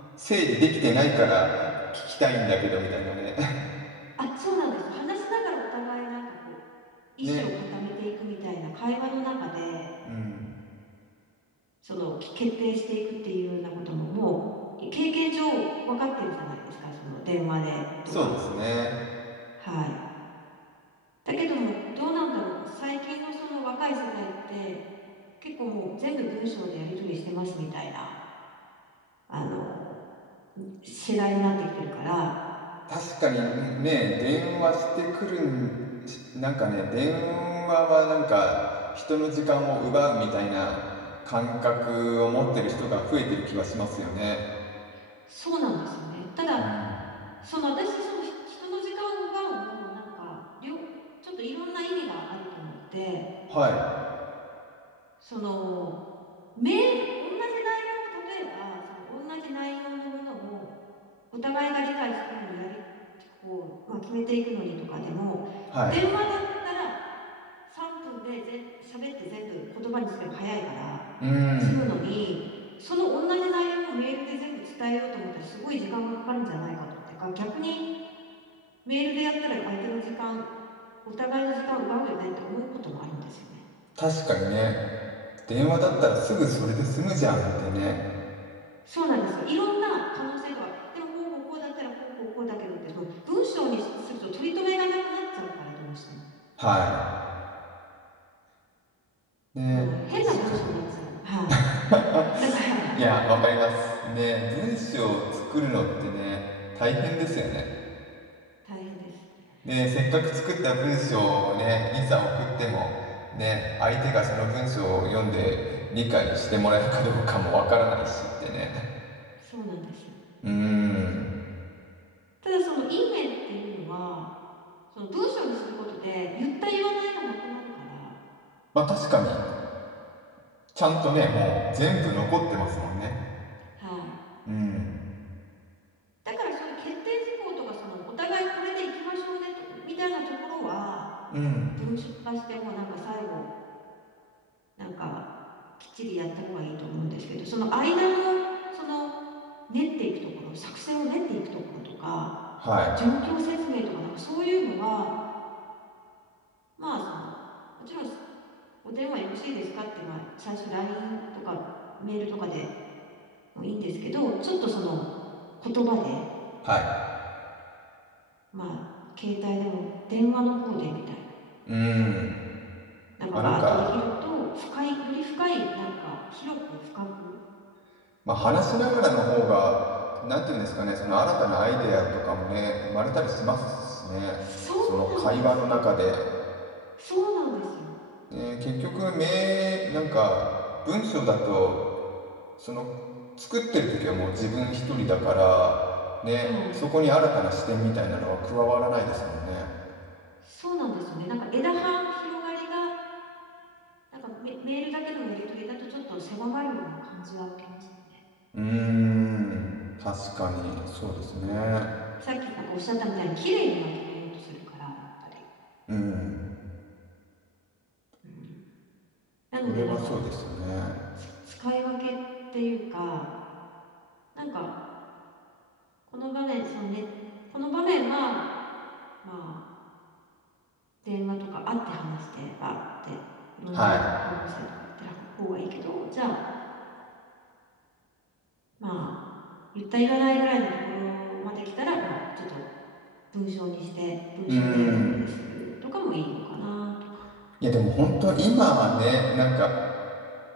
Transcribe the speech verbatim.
整理できてないから聞きたいんだけどみたいなね。あ、そうなんです。話しながらお互いなんかこう、意思をね。固めていくみたいな会話の中で、うん。そのき決定していくっていうようなことももう経験上分かってるじゃないですか、その電話でとそうですか。ね。はい。だけども、どうなんだろう、最近のその若い世代って結構もう全部文章でやり取りしてますみたいな、あの、世代になってきてるから、確かにね、電話してくるん、しなんかね、電話はなんか人の時間を奪うみたいな感覚を持ってる人が増えてる気はしますよね。そうなんですよね。ただ、うん。その私、そのひ人の時間を奪うのもなんか、りょちょっといろんな意味があると思って、はい。その、メール、同じ内容を例えば、その同じ内容のものをお互いが理解するようにやりこう、まあ、決めていくのにとかでも、はい。電話だったらさんぷんでぜ喋って全部言葉にすれば早いからうー済むのん。に、その同じ内容をメールで全部伝えようと思ったらすごい時間がかかるんじゃないかと思ってか、逆にメールでやったら相手の時間、お互いの時間を奪うよねって思うこともあるんですよね。確かにね。電話だったらすぐそれで済むじゃんってね。そうなんですよ。いろんな可能性が、でもこうこうこうだったらこうこうこうだけどって、その文章にすると取り留めがなくなっちゃうからどうしても。はい。ね、もう変な文章確かに。になっちゃう。はい。だから、いや、わかります。ね、文章を作るのってね、大変ですよね。大変です。で、せっかく作った文章をね、いざ送っても、ね、相手がその文章を読んで理解してもらえるかどうかもわからないしってね。そうなんですよ。うーん。ただそのいい面っていうのは、その文章にすることで言った言わないがなくなるから、まあ確かに、ちゃんとね、もう全部残ってますもんね。はい。うん。だからそういう決定事項とか、そのお互いこれでいきましょうねとみたいなところは、うん。文章化してもなんか最後、なんかきっちりやった方がいいと思うんですけど、その間のその練っていくところ、作戦を練っていくところとか、は状況説明とかなんかそういうのは、まあそのもちろんお電話よろしいですかって、まあ、最初 ライン とかメールとかでもいいんですけど、ちょっとその言葉で、い。はまあ携帯でも電話の方でみたいい。うーん。な、なんかまあなんバーッとできるか、と深い、より深い、なんか広く深く、まあ話しながらの方が、なんていうんですかね、その新たなアイデアとかもね、生まれたりしますしね。そそのうなん会話のですよ。中で。そうなんですよ。ね、結局、めなんか文章だと、その作ってる時はもう自分一人だから、ね、はい。そこに新たな視点みたいなのは加わらないですもんね。そうなんですよね。なんか枝葉の広がりが、なんかメ、メールだけのやり取りだとちょっと狭まるような感じは受けますよね。うーん、確かに、そうですね。さっきなんかおっしゃったみたいに綺麗にまとめようとするから、やっぱり。うん。うん、なのそれでなんかはそうですよね。つ使い分けっていうか、なんかこの場面、そのね、この場面は、まあ、電話とか会って話して、バーっていろんなは高校生とか言ってる方がいいけど、じゃあ、まあ、言った言わないぐらいのところまで来たら、まあ、ちょっと文章にして、文い。う章でやり取りすーん。るとかもいいのかなとか。いやでも本当今はね、なんか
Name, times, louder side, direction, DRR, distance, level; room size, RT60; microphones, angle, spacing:
voice 1, 0.2-3.6 7.2-7.4 10.0-10.4 18.1-18.9 32.9-35.7 36.0-38.5 39.1-44.4 46.6-46.8 53.5-53.8 65.7-65.9 71.2-71.8 84.0-84.7 85.5-88.0 96.6-97.0 99.5-99.9 100.5-100.6 101.5-102.6 103.0-105.2 105.5-106.4 106.7-107.6 109.6-112.9 113.3-118.9 120.4-121.3 128.7-129.4 130.8-133.2 134.5-134.9 141.3-141.8 152.6-152.9 166.6-166.8 171.7-172.3 173.3-173.9 178.3-179.8 180.2-184.4 184.9-186.2 188.3-190.4 190.8-191.8 192.6-192.8 193.4-195.8 196.2-196.5 196.8-199.7 208.5-211.9 215.9-216.4 219.7-220.9 233.7-234.1 244.5-245.2 247.6-249.7, right 1 dB, 15° right, -6 dB, 2.5 m, -25 dB
voice 2, 4.2-6.5 7.2-9.9 11.8-14.4 14.9-18.3 19.6-20.0 21.3-24.8 25.4-28.1 29.3-29.9 30.6-32.3 45.3-46.8 47.4-50.8 51.2-53.2 55.2-55.9 56.6-60.7 61.4-62.8 63.4-66.9 67.7-71.0 71.6-72.4 72.8-76.9 77.2-77.8 78.9-80.4 81.1-83.6 88.9-96.2 99.7-101.6 102.5-103.3 108.6-109.1 119.4-120.0 122.4-124.3 125.0-128.1 133.8-134.1 136.2-141.1 141.8-143.4 144.8-145.2 145.9-148.4 148.7-149.1 149.7-152.3 153.0-155.1 156.8-157.3 157.9-158.1 158.8-161.6 162.0-162.7 163.5-165.0 165.6-166.2 168.5-168.8 169.2-171.2 173.2-177.3 184.2-185.3 185.7-186.0 187.0-188.0 196.4-196.8 200.4-202.9 204.2-208.2 211.3-211.9 212.2-215.1 218.2-218.6 219.5-220.1 221.2-222.1 222.5-223.3 224.3-224.7 226.1-227.0 227.5-228.4 229.2-229.6 231.0-232.8 233.0-233.2 233.6-234.6 235.0-236.6 238.8-239.2 239.7-242.6 243.3-247.3, right 1 dB, 50° right, -3 dB, 2.7 m, -30 dB
23.0 x 11.0 x 3.0 m, 2.5 s
wide cardioid pair, 50°, 46 cm